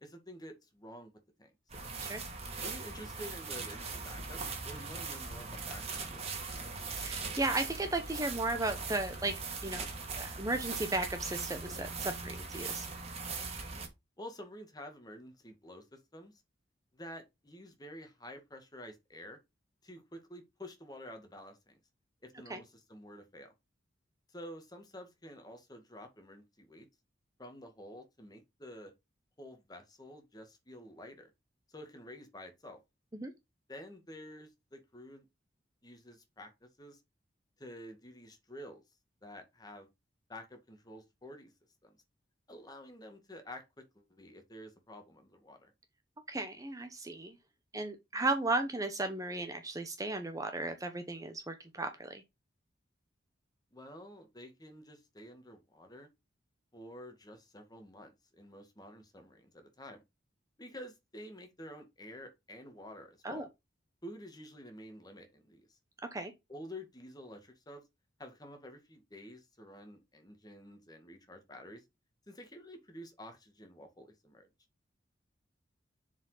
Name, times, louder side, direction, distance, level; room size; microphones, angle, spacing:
voice 1, 0.0-1.5 2.6-6.7 14.2-16.4 16.9-19.4 19.8-21.8 22.2-23.5 24.3-26.9 27.4-28.9 29.4-31.3 31.7-32.8 33.7-35.3 35.8-37.0 37.6-38.8 39.2-39.9 40.3-41.5 41.8-41.9 42.5-45.7 53.7-56.1 56.7-60.0 60.6-63.5 64.0-65.8 66.5-67.8 68.2-71.8 72.3-74.5, equal, 20° left, 1.9 m, -50 dB
sound 1, 1.7-13.9, right 4 dB, 35° right, 2.3 m, -40 dB
voice 2, 7.0-9.4 9.6-9.9 10.2-12.9 22.5-22.6 33.2-33.3 46.3-47.4 47.7-52.2 63.2-63.5 66.1-66.3, right 2 dB, 20° right, 0.9 m, -35 dB
7.2 x 5.1 x 4.0 m
head